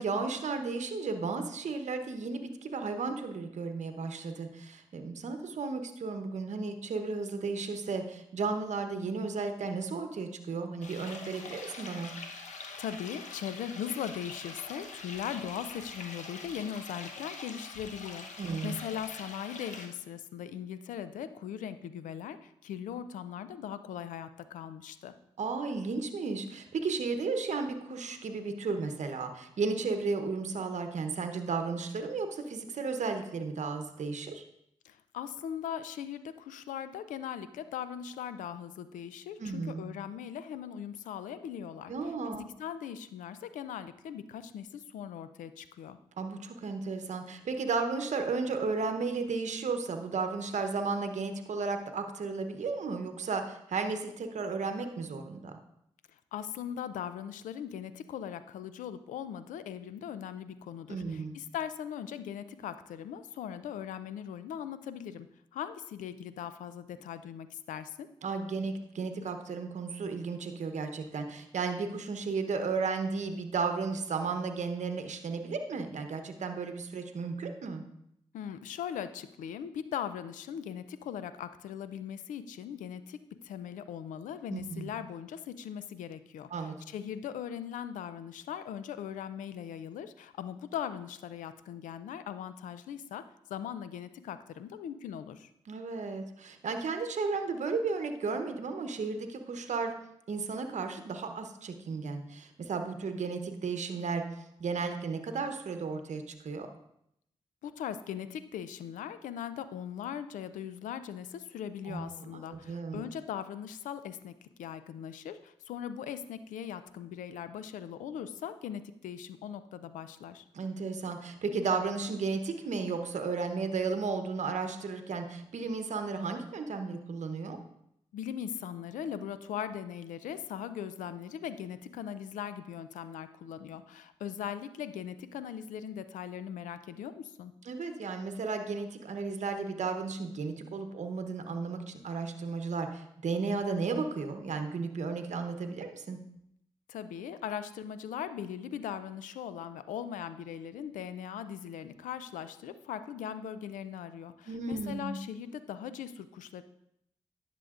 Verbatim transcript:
Yağışlar değişince bazı şehirlerde yeni bitki ve hayvan türleri görülmeye başladı. Em, Sana da sormak istiyorum bugün. Hani çevre hızlı değişirse canlılarda yeni özellikler nasıl ortaya çıkıyor? Hani bir örnek verebilir misin bana? Tabii, çevre hızla değişirse türler doğal seçilim yoluyla yeni özellikler geliştirebiliyor. Hmm. Mesela sanayi devrimi sırasında İngiltere'de koyu renkli güveler kirli ortamlarda daha kolay hayatta kalmıştı. Aa, ilginçmiş. Peki şehirde yaşayan bir kuş gibi bir tür mesela yeni çevreye uyum sağlarken sence davranışları mı yoksa fiziksel özellikleri mi daha hızlı değişir? Aslında şehirde kuşlarda genellikle davranışlar daha hızlı değişir Hı çünkü hı. öğrenmeyle hemen uyum sağlayabiliyorlar. Ya, Fiziksel değişimlerse genellikle birkaç nesil sonra ortaya çıkıyor. a, bu çok enteresan. Peki davranışlar önce öğrenmeyle değişiyorsa bu davranışlar zamanla genetik olarak da aktarılabiliyor mu? Yoksa her nesil tekrar öğrenmek mi zorunda? Aslında davranışların genetik olarak kalıcı olup olmadığı evrimde önemli bir konudur. Hımm. İstersen önce genetik aktarımı, sonra da öğrenmenin rolünü anlatabilirim. Hangisiyle ilgili daha fazla detay duymak istersin? A, genek genetik aktarım konusu ilgimi çekiyor gerçekten. Yani bir kuşun şehirde öğrendiği bir davranış zamanla genlerine işlenebilir mi? Yani gerçekten böyle bir süreç mümkün mü? Hmm, şöyle açıklayayım. Bir davranışın genetik olarak aktarılabilmesi için genetik bir temeli olmalı ve Hımm. nesiller boyunca seçilmesi gerekiyor. Anladım. Şehirde öğrenilen davranışlar önce öğrenmeyle yayılır ama bu davranışlara yatkın genler avantajlıysa zamanla genetik aktarım da mümkün olur. Evet. Yani kendi çevremde böyle bir örnek görmedim ama şehirdeki kuşlar insana karşı daha az çekingen. Mesela bu tür genetik değişimler genellikle ne kadar sürede ortaya çıkıyor? Bu tarz genetik değişimler genelde onlarca ya da yüzlerce nesil sürebiliyor A, aslında. anladım. Önce davranışsal esneklik yaygınlaşır, sonra bu esnekliğe yatkın bireyler başarılı olursa genetik değişim o noktada başlar. Enteresan. Peki davranışın genetik mi yoksa öğrenmeye dayalı mı olduğunu araştırırken bilim insanları hangi yöntemleri kullanıyor? Bilim insanları laboratuvar deneyleri, saha gözlemleri ve genetik analizler gibi yöntemler kullanıyor. Özellikle genetik analizlerin detaylarını merak ediyor musun? Evet, yani mesela genetik analizlerle bir davranışın genetik olup olmadığını anlamak için araştırmacılar D N A'da neye bakıyor? Yani günlük bir örnekle anlatabilir misin? Tabii, araştırmacılar belirli bir davranışı olan ve olmayan bireylerin D N A dizilerini karşılaştırıp farklı gen bölgelerini arıyor. Mesela Hmm. şehirde daha cesur kuşların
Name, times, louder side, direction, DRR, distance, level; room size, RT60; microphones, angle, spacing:
voice 1, 0.0-12.1 18.4-18.8 25.4-34.4 39.4-39.8 41.9-42.5 46.2-55.6 60.9-61.4 68.2-77.8 84.5-84.9 86.5-86.8 95.7-99.9 100.3-104.2 104.6-106.7 111.9-113.0 120.5-127.6 137.6-146.2 154.5-155.2, right 4 dB, 65° right, 6 dB, 0.9 m, -34 dB
sound 1, 10.8-19.9, left 4 dB, 70° left, 0.9 m, -44 dB
voice 2, 12.8-25.1 34.8-41.9 42.3-46.0 56.1-65.3 65.5-68.1 78.3-83.2 83.4-93.2 93.5-95.5 107.6-120.4 128.1-137.5 146.9-156.6, left 9 dB, 90° left, 12 dB, 0.4 m, -40 dB
10.5 x 6.7 x 2.4 m, 0.75 s
supercardioid pair, 40°, 13 cm